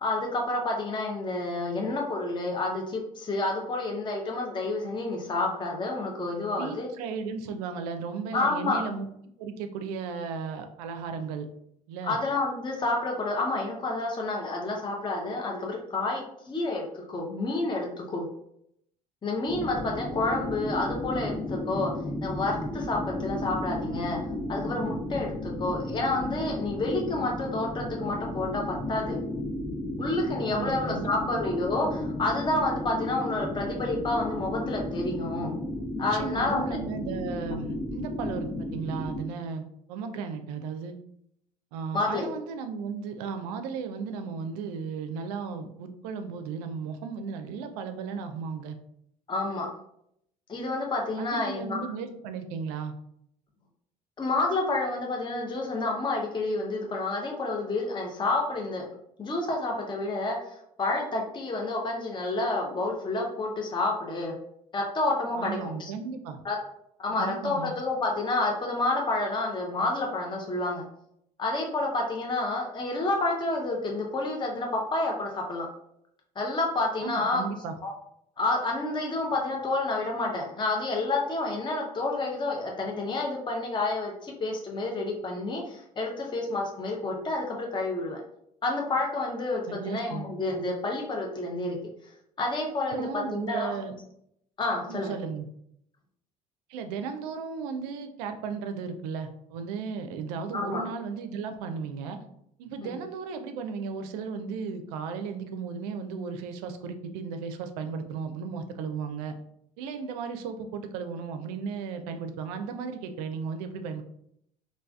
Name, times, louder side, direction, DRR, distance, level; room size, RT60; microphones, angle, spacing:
voice 1, 0.0-6.9 8.3-8.8 12.0-18.2 19.2-21.9 22.2-24.2 24.5-29.2 30.0-35.6 36.0-36.8 41.9-42.3 49.3-49.7 50.5-51.9 54.2-58.9 59.2-64.3 64.7-65.9 66.4-66.6 67.0-70.8 71.4-75.7 76.4-77.4 77.8-77.9 78.4-88.2 88.6-91.8 92.4-93.8 94.6-95.2 100.5-100.8 102.8-103.0, left 2 dB, 25° left, 0 dB, 0.7 m, -29 dB
voice 2, 6.5-9.1 9.4-11.5 11.9-12.2 30.5-31.1 36.1-41.0 41.7-48.8 51.2-52.9 65.4-66.4 67.1-67.7 77.0-77.7 89.7-90.3 92.9-94.0 94.9-95.5 96.7-102.2 102.6-109.4 109.8-114.0, right 5 dB, 75° right, 8 dB, 0.4 m, -35 dB
sound 1, 19.5-39.2, left 1 dB, 45° left, 1.0 m, -34 dB
3.2 x 2.4 x 2.3 m, 0.73 s
hypercardioid pair, 60°, 20 cm